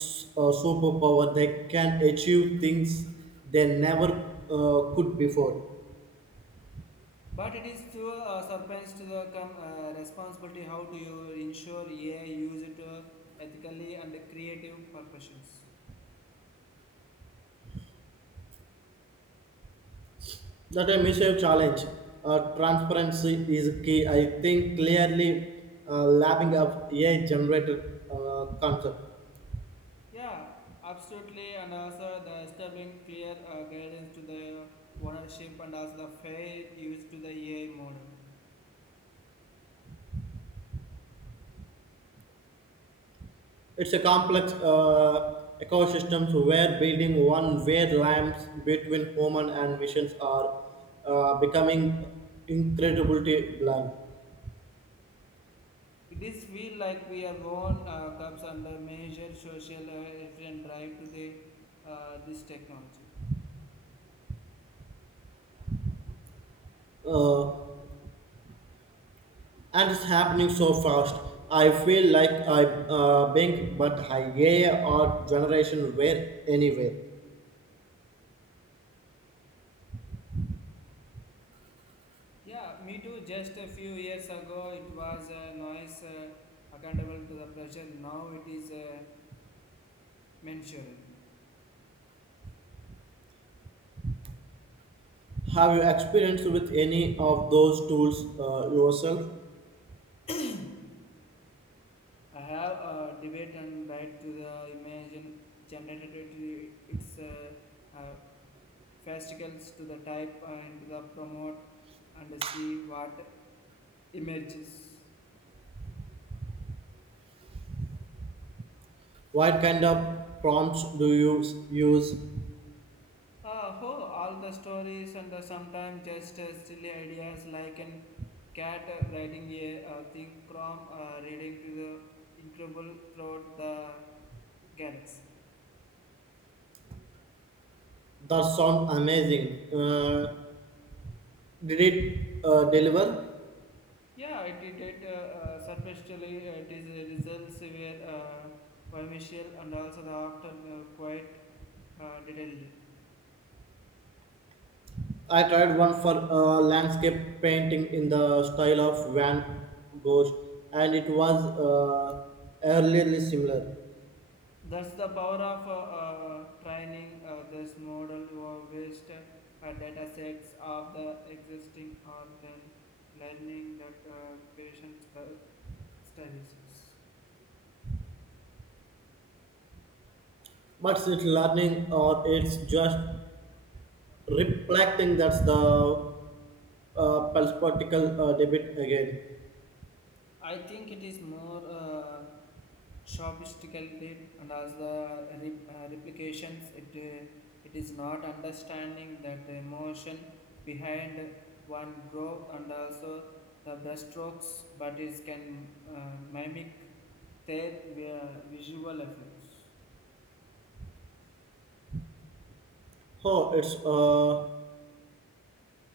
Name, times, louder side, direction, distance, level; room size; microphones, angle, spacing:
voice 1, 0.0-3.1 3.5-5.6 20.2-20.4 20.7-21.9 22.2-25.5 25.9-27.8 28.1-29.0 40.1-40.2 43.8-50.7 51.0-52.1 52.5-53.9 63.3-63.4 65.7-65.9 67.0-67.6 69.7-77.0 80.3-80.5 86.9-87.0 94.0-94.1 95.5-99.4 112.4-112.6 117.8-117.9 119.3-122.3 138.3-140.5 141.6-143.3 155.3-159.6 159.9-160.4 160.7-162.3 162.6-163.8 177.9-178.0 180.8-183.2 184.3-186.2 187.0-189.2 211.9-212.0 213.2-214.5, right 4 dB, 25° right, 0.3 m, -25 dB
voice 2, 7.3-15.6 30.1-38.2 56.1-61.4 61.8-63.1 82.4-86.4 86.7-89.1 90.4-91.1 100.3-100.9 102.3-107.6 107.9-108.2 109.0-111.7 112.1-113.3 114.1-115.0 123.4-128.1 128.5-132.1 132.4-134.0 134.7-135.2 144.2-148.6 148.9-151.4 152.0-152.7 164.6-169.3 169.6-172.7 173.1-175.4 176.2-176.9 190.4-192.3 193.1-197.3 197.6-200.3 200.7-201.4 201.7-203.3 203.6-206.8 207.5-209.6, left 2 dB, 25° left, 1.0 m, -41 dB
18.5 x 8.9 x 6.0 m
head